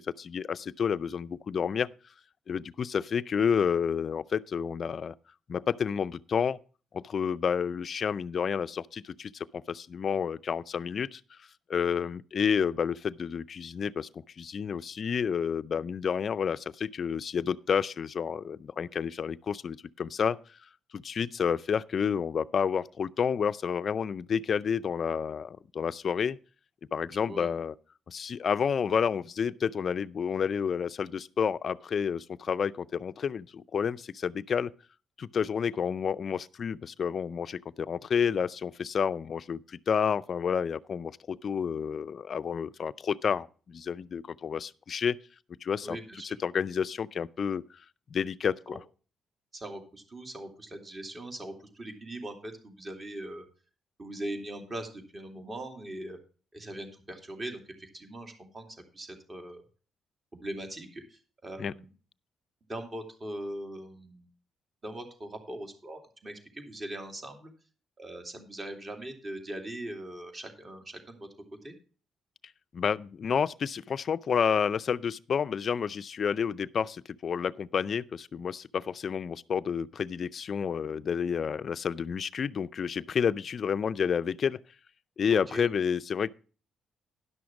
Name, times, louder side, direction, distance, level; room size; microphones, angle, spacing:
voice 1, 0.0-1.9 2.5-5.1 5.5-6.6 6.9-14.1 14.4-20.4 20.9-26.4 26.9-27.7 28.1-34.7 35.2-45.2 45.6-46.0 46.2-47.6 48.1-48.8 61.6-61.7 72.7-84.6 85.2-86.3, left 7 dB, 50° left, 0.4 m, -30 dB
voice 2, 27.1-27.5 45.8-46.3 48.7-48.8 49.5-53.5 54.0-56.2 56.5-58.7 58.9-59.6 60.3-61.9 62.7-64.3 64.8-67.5 68.0-71.3 71.6-71.7 85.3-85.7, right 1 dB, 30° right, 2.7 m, -41 dB
11.0 x 6.3 x 5.9 m
cardioid pair, 100°, 0 cm